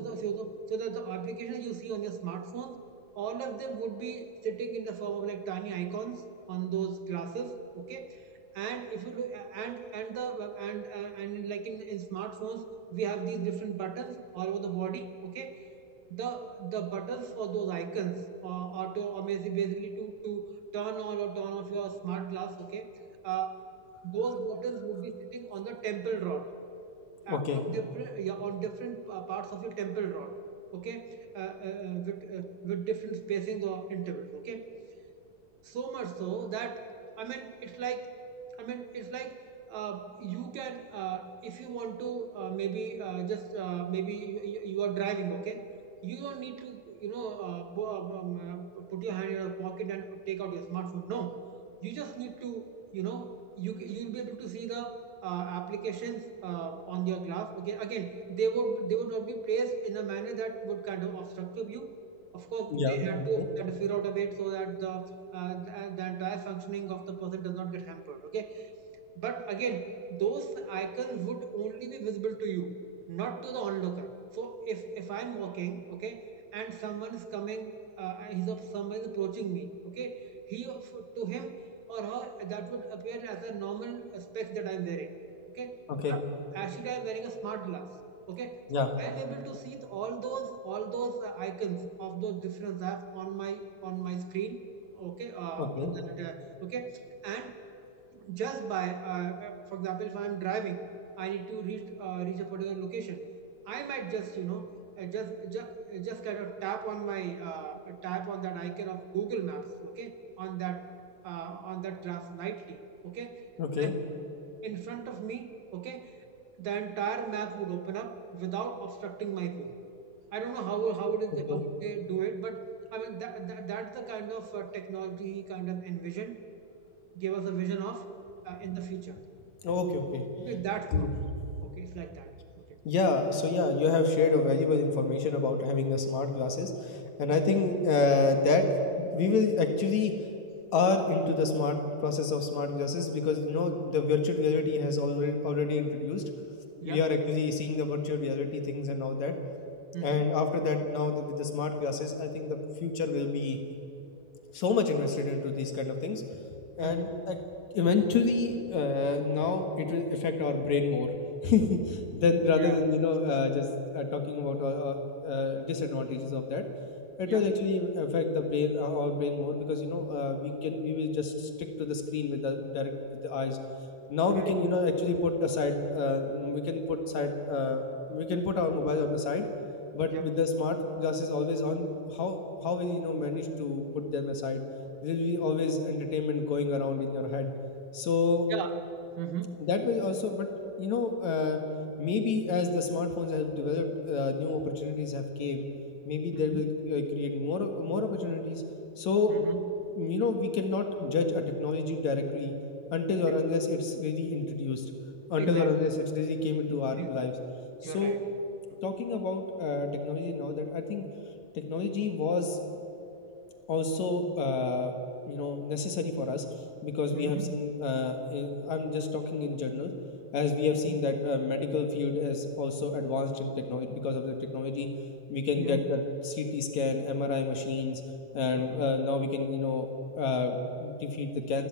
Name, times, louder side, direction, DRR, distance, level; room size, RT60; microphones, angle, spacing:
voice 1, 0.0-2.8 3.2-8.2 8.6-15.6 16.1-20.4 20.7-22.9 23.2-23.6 24.0-26.5 27.3-30.4 30.7-34.7 35.6-36.8 37.2-38.1 38.6-39.4 39.7-45.6 46.0-51.4 51.8-52.7 52.9-61.9 62.3-68.7 69.2-72.7 73.1-76.2 76.5-81.6 81.9-85.1 85.6-85.8 86.1-86.2 86.6-87.9 88.3-94.6 95.0-97.6 98.2-100.8 101.2-103.2 103.7-104.7 105.0-110.9 111.2-113.4 113.8-113.9 114.6-116.1 116.6-119.7 120.3-122.6 122.9-126.4 127.2-128.1 128.5-129.2 130.4-131.1 131.6-132.3 132.7-132.8 137.3-137.5 146.8-147.0 149.9-150.2 156.8-157.0 162.5-162.8 167.3-167.5 174.3-174.5 180.1-180.3 188.5-188.8 189.2-189.6 196.3-196.6 199.3-199.7 203.2-203.4 205.4-205.9 207.0-207.1 207.8-208.2 208.7-208.8 217.1-217.5 220.6-221.0 225.6-225.9 228.5-228.8, right 7 dB, 70° right, 10 dB, 2.2 m, -35 dB
voice 2, 27.2-27.6 62.7-63.0 63.4-63.5 85.9-86.2 88.7-88.9 95.6-95.9 113.6-113.9 121.5-121.6 129.6-130.2 130.9-131.1 132.8-138.7 139.0-140.1 140.7-146.2 146.8-149.4 150.0-153.6 154.5-156.2 156.8-157.4 157.7-161.1 161.4-166.6 167.2-173.6 174.1-177.8 178.1-179.4 179.9-184.6 185.0-187.5 187.9-188.5 189.6-190.5 190.8-191.6 192.0-195.7 196.1-198.6 199.0-199.4 200.0-202.5 202.9-204.9 205.3-207.3 207.8-208.1 208.8-211.0 211.6-212.6 213.7-214.9 215.3-216.4 216.8-219.9 220.3-224.9 225.3-228.0 228.3-229.9 230.2-231.7, left 4 dB, 65° left, 6 dB, 2.8 m, -29 dB
28.0 x 13.0 x 9.6 m, 2.8 s
omnidirectional pair, 3.6 m